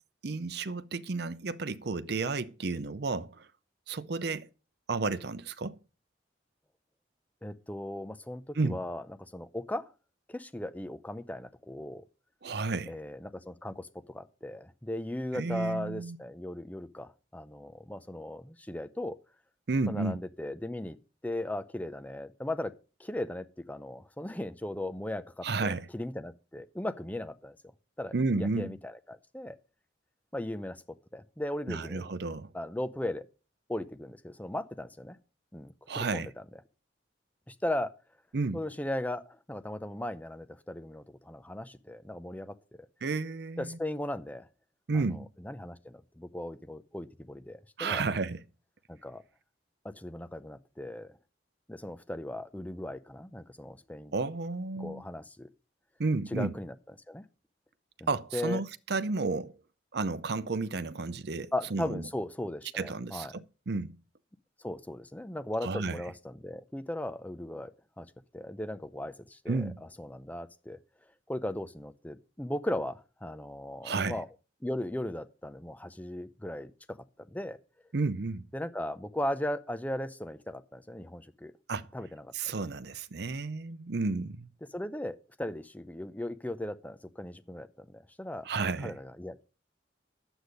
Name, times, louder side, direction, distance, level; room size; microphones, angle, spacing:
voice 1, 0.2-3.5 3.9-4.5 4.9-5.8 8.6-8.8 12.4-12.9 15.3-16.2 19.7-20.2 25.4-25.9 28.1-28.7 31.7-32.5 35.9-36.3 38.3-38.6 43.0-43.8 44.9-45.3 47.8-48.4 54.1-55.0 56.0-56.5 58.1-59.5 59.9-62.0 62.7-64.0 65.6-66.0 69.5-69.8 73.8-74.2 77.9-78.4 81.7-81.9 82.3-84.5 88.4-88.9, right 3 dB, 60° right, 0.6 m, -32 dB
voice 2, 7.4-9.9 10.3-12.0 12.9-19.2 19.9-21.0 21.2-22.7 23.0-27.6 28.0-29.6 30.3-30.8 31.1-32.1 32.5-33.2 33.7-35.2 35.5-36.4 37.5-37.9 38.5-42.5 43.6-44.5 44.9-48.0 48.9-49.2 49.8-51.2 51.7-54.1 54.8-55.5 56.3-56.7 57.1-57.3 58.3-58.6 61.5-63.4 64.6-67.7 68.0-68.1 68.3-69.7 70.0-70.8 71.3-74.3 74.6-77.6 78.5-81.5 81.9-82.3 84.7-89.4, left 1 dB, 10° left, 0.5 m, -37 dB
10.0 x 8.1 x 5.2 m
head